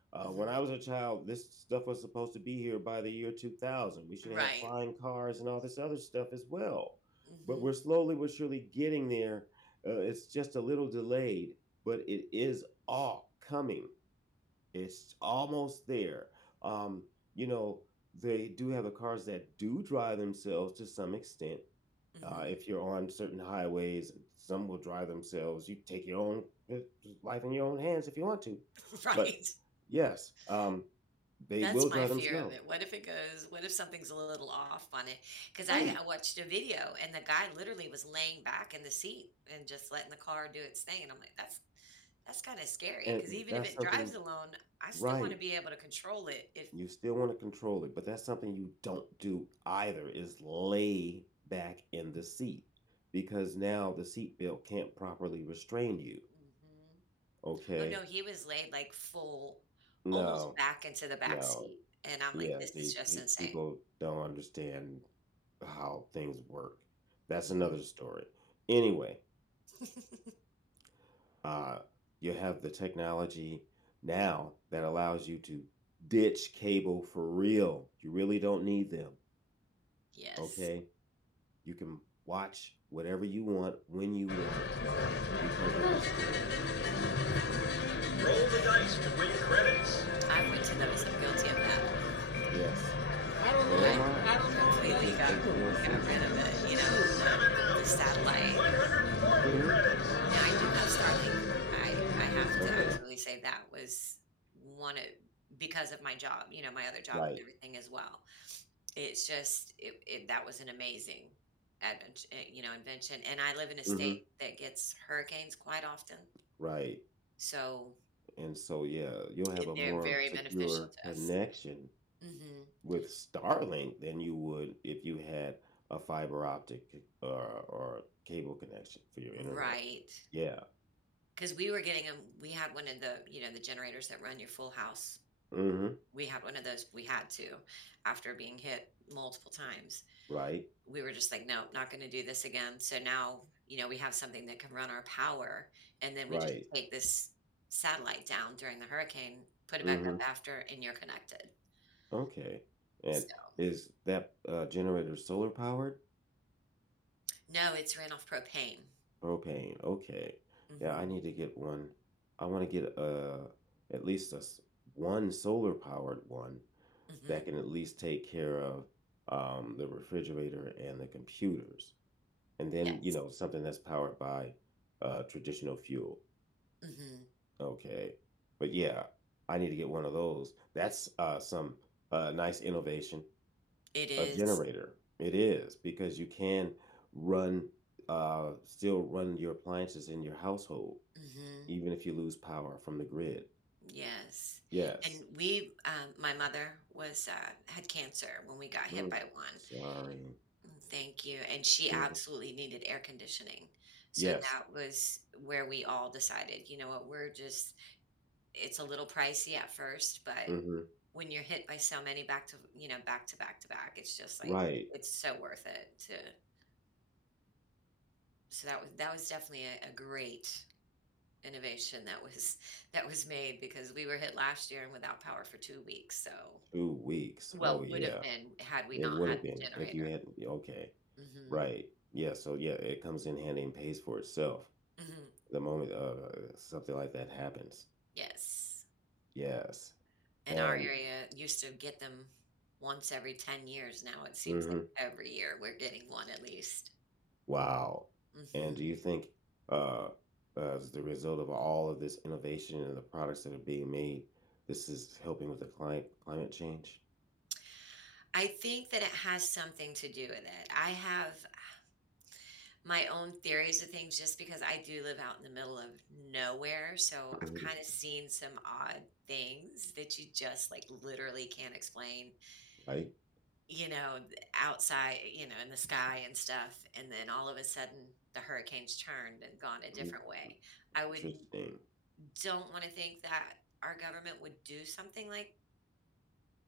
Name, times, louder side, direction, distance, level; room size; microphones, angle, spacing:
voice 1, 0.1-6.9 7.4-11.5 11.9-13.9 14.7-17.0 17.4-17.8 18.1-21.6 22.2-28.6 28.8-29.3 29.9-30.9 31.5-32.5 35.7-36.0 43.1-44.1 44.9-45.4 46.7-51.2 51.5-52.6 53.1-56.2 57.4-58.0 60.0-60.5 61.3-61.7 62.3-63.7 64.0-65.0 65.6-66.7 67.3-68.3 68.7-69.2 71.4-71.8 72.2-73.6 74.0-75.7 76.0-79.1 80.4-80.8 81.7-82.0 82.3-84.7 85.4-87.0 88.2-88.8 92.5-93.0 93.6-94.3 94.8-96.0 99.4-99.8 102.6-103.0 107.1-107.4 113.9-114.2 116.6-117.0 118.4-120.1 120.5-121.9 122.8-125.6 125.9-129.7 130.3-130.7 135.5-136.0 140.3-140.6 146.3-146.6 149.8-150.2 152.1-152.6 153.0-153.3 153.6-156.0 159.2-160.3 160.8-161.9 162.4-163.5 163.9-164.6 165.0-166.6 167.3-168.9 169.3-171.9 172.6-174.5 175.0-176.2 177.6-178.1 178.6-179.1 179.5-181.8 182.1-183.2 184.2-184.9 185.2-187.7 188.1-191.0 191.7-193.5 194.7-195.1 198.9-199.1 199.7-200.3 201.9-202.0 204.2-204.5 210.5-210.8 214.4-214.9 226.7-228.2 229.0-230.9 231.5-231.9 232.1-234.7 235.5-237.8 239.4-239.9 240.5-240.9 244.5-244.9 247.5-248.0 248.5-249.3 249.7-250.2 250.6-254.2 254.7-257.0 267.4-267.7 272.9-273.1 279.9-280.1 281.2-281.8, right 1 dB, 20° right, 0.4 m, -38 dB
voice 2, 4.2-4.7 7.3-7.7 22.1-22.6 28.8-29.4 31.6-41.5 41.8-46.7 56.4-57.0 57.8-59.5 60.1-61.8 62.0-63.5 67.4-67.8 69.7-70.1 80.1-80.7 87.2-87.6 90.3-92.3 93.1-94.0 94.5-95.4 95.8-99.5 100.3-104.1 104.5-105.1 105.5-108.6 109.0-111.3 111.8-116.2 117.4-117.9 119.6-121.3 122.2-122.7 129.3-130.3 131.4-135.2 136.1-138.8 139.1-140.4 140.9-147.3 147.7-151.4 153.1-153.2 157.3-158.9 160.7-161.1 167.1-167.4 172.8-172.9 176.8-177.3 183.9-184.5 191.1-191.7 193.8-200.0 200.6-207.9 208.5-210.5 211.1-214.5 214.9-216.3 218.5-220.6 221.4-226.6 227.5-230.1 231.2-231.6 235.0-235.3 238.1-238.8 240.5-242.3 242.8-244.6 245.0-246.8 248.3-248.9 257.5-261.8 262.3-272.9 273.7-281.5 282.2-283.5 283.8-285.5, right 4 dB, 80° right, 1.4 m, -40 dB
sound 1, 84.3-103.0, left 4 dB, 65° left, 0.7 m, -31 dB
11.5 x 6.8 x 2.6 m
head